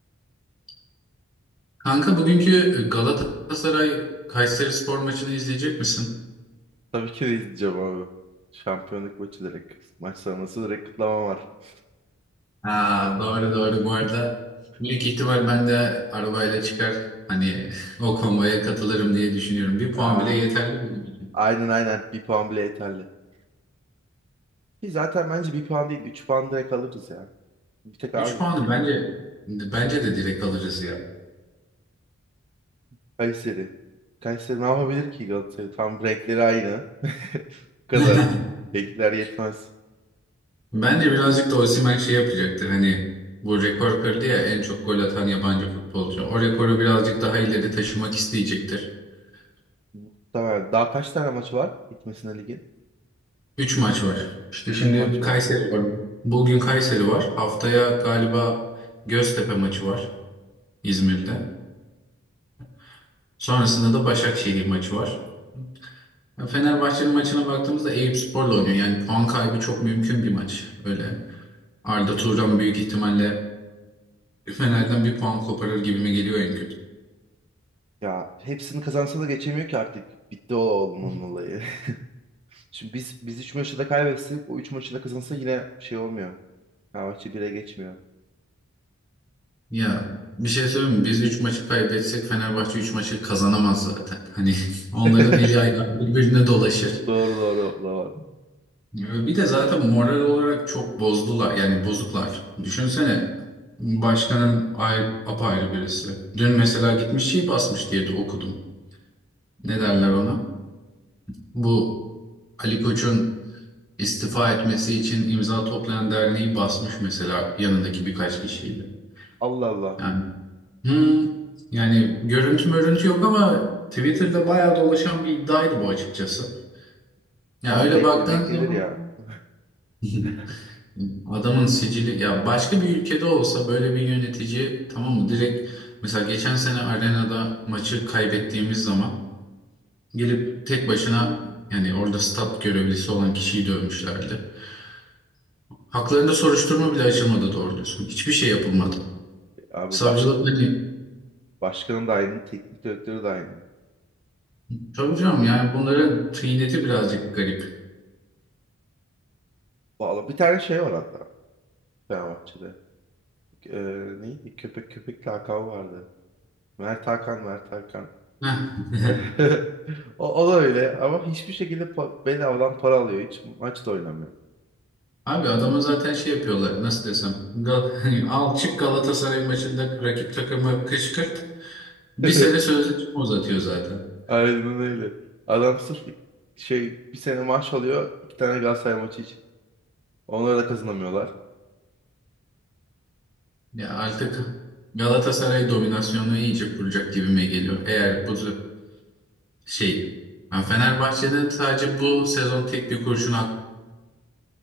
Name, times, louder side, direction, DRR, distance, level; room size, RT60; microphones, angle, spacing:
voice 1, 1.8-3.2 3.5-6.1 12.6-14.3 14.8-21.1 28.1-29.1 29.5-31.0 37.9-38.4 40.7-43.0 43.4-48.8 53.6-58.6 59.0-60.1 60.8-61.4 63.4-65.1 65.5-65.9 66.4-71.2 71.8-73.4 74.5-76.6 89.7-90.1 90.4-97.0 98.9-103.2 103.8-108.6 109.6-110.4 111.5-111.9 112.6-113.3 114.0-118.8 120.0-120.2 120.8-121.3 121.7-123.6 123.9-126.5 127.6-128.8 130.0-130.7 131.0-139.1 140.1-145.0 145.9-148.9 149.9-150.7 154.7-157.7 168.4-169.1 175.3-181.3 181.6-181.9 182.2-184.0 193.7-194.5 194.9-198.5 199.7-200.1 200.5-203.5, right 1 dB, 15° left, -2 dB, 3.3 m, -22 dB
voice 2, 6.9-8.1 8.5-9.6 10.0-11.7 20.0-20.4 21.3-22.0 22.3-23.0 24.8-27.3 28.0-28.4 33.2-33.7 34.2-37.6 37.9-38.2 38.7-39.7 49.9-50.1 50.3-51.7 52.1-52.6 54.9-55.4 78.0-80.0 80.5-82.0 82.5-86.3 86.9-87.9 95.2-95.4 97.1-98.1 119.4-120.0 127.7-129.0 129.3-129.4 130.2-130.5 149.7-150.2 151.6-152.6 152.8-153.6 160.0-161.0 162.1-162.7 163.7-166.0 166.8-168.1 169.0-169.6 169.9-174.3 182.2-182.5 184.3-185.1 185.5-186.0 186.6-188.1 188.4-189.3 190.3-191.3, right 3 dB, 25° right, 2 dB, 0.4 m, -25 dB
22.5 x 8.0 x 2.3 m, 1.2 s
head